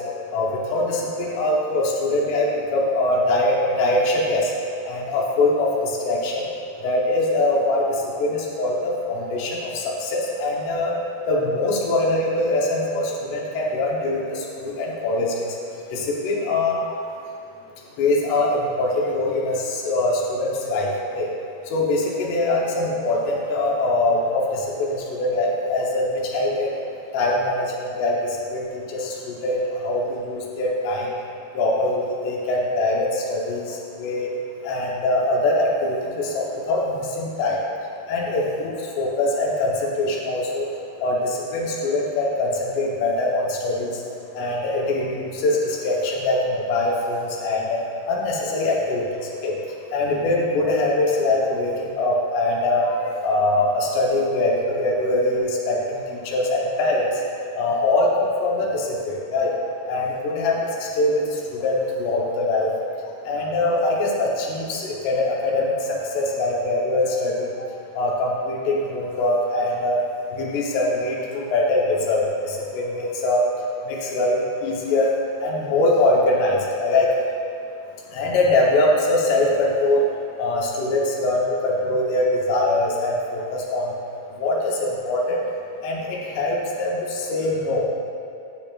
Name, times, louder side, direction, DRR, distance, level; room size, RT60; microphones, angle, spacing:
voice 1, 0.3-4.5 4.9-6.4 6.8-7.9 8.2-9.6 10.1-10.9 11.3-15.3 15.9-16.8 18.0-21.3 21.7-26.1 26.3-26.7 27.1-28.1 28.5-28.6 28.9-29.1 29.4-31.1 31.6-33.6 34.0-34.3 34.6-37.6 38.1-40.7 41.0-41.2 41.5-43.9 44.4-47.8 48.1-49.0 49.4-49.5 49.9-55.8 56.3-57.1 57.6-59.5 59.9-60.7 61.0-62.7 63.3-65.7 66.1-67.5 68.0-70.0 70.3-73.5 73.9-74.4 74.6-75.1 75.4-77.1 78.1-80.0 80.4-83.9 84.4-85.4 85.8-87.0 87.3-87.9, left 2 dB, 90° left, -3 dB, 3.2 m, -22 dB
17.5 x 6.8 x 2.4 m, 2.6 s
omnidirectional pair, 4.7 m